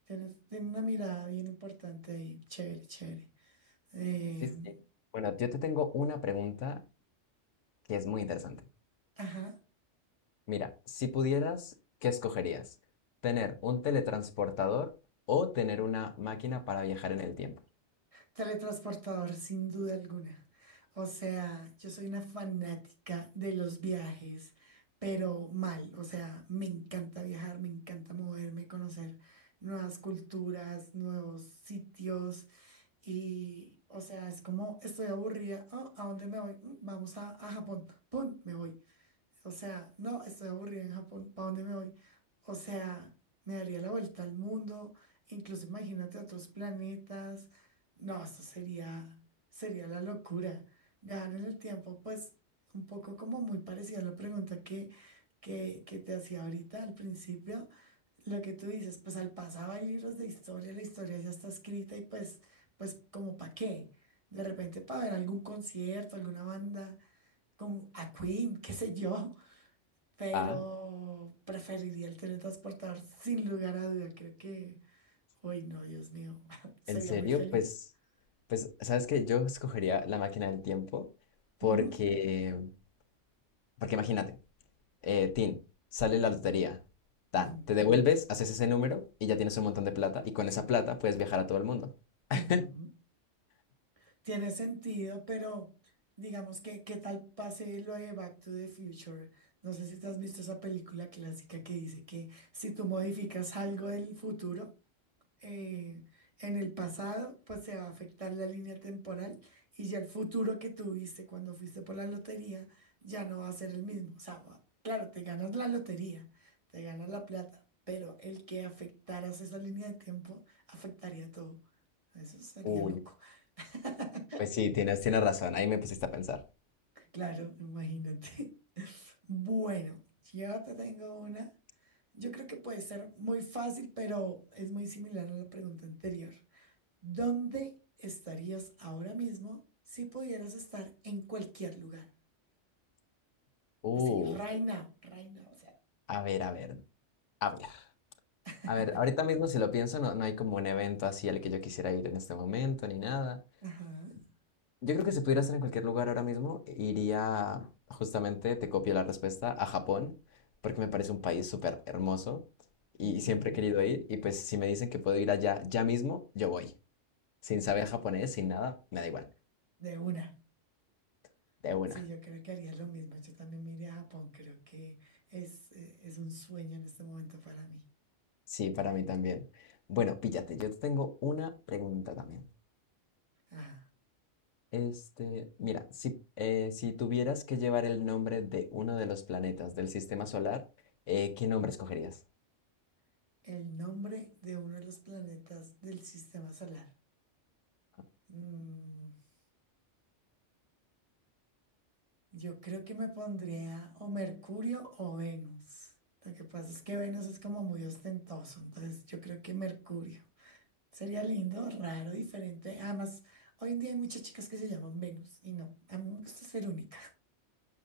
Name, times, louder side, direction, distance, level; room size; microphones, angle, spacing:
voice 1, 0.1-3.5 3.9-4.7 9.2-9.6 18.1-38.7 39.4-42.2 42.4-43.1 43.5-47.7 48.0-49.2 49.5-50.6 51.0-52.3 52.7-57.9 58.2-63.9 64.3-67.0 67.6-69.7 70.2-75.0 75.4-77.6 81.6-82.0 87.4-87.6 92.3-92.9 94.0-95.7 96.2-104.7 105.4-114.6 114.8-117.6 117.9-121.6 122.1-124.4 126.9-131.5 132.1-136.7 137.0-139.6 139.9-142.1 144.0-145.7 148.4-148.9 153.6-154.3 163.0-163.6 169.8-170.4 171.9-177.8 183.5-183.8 193.4-196.9 198.3-199.1 202.3-205.9 206.2-210.6 210.9-217.1, right 3 dB, 30° right, 1.7 m, -40 dB
voice 2, 5.1-6.8 7.9-8.6 10.5-11.7 12.0-12.7 13.2-14.9 15.3-17.5 70.3-70.6 76.9-77.7 78.5-81.1 81.6-82.7 83.8-84.4 85.0-85.6 85.9-86.8 87.3-91.9 92.3-92.6 122.6-123.0 124.4-126.4 143.8-144.4 146.1-146.8 147.4-147.8 148.7-153.4 154.8-160.1 160.6-162.4 163.0-166.7 167.4-169.3 171.6-172.0 178.5-179.4 179.9-182.4 184.7-190.6 191.1-192.1, left 7 dB, 85° left, 1.2 m, -32 dB
7.2 x 6.5 x 2.6 m
omnidirectional pair, 1.2 m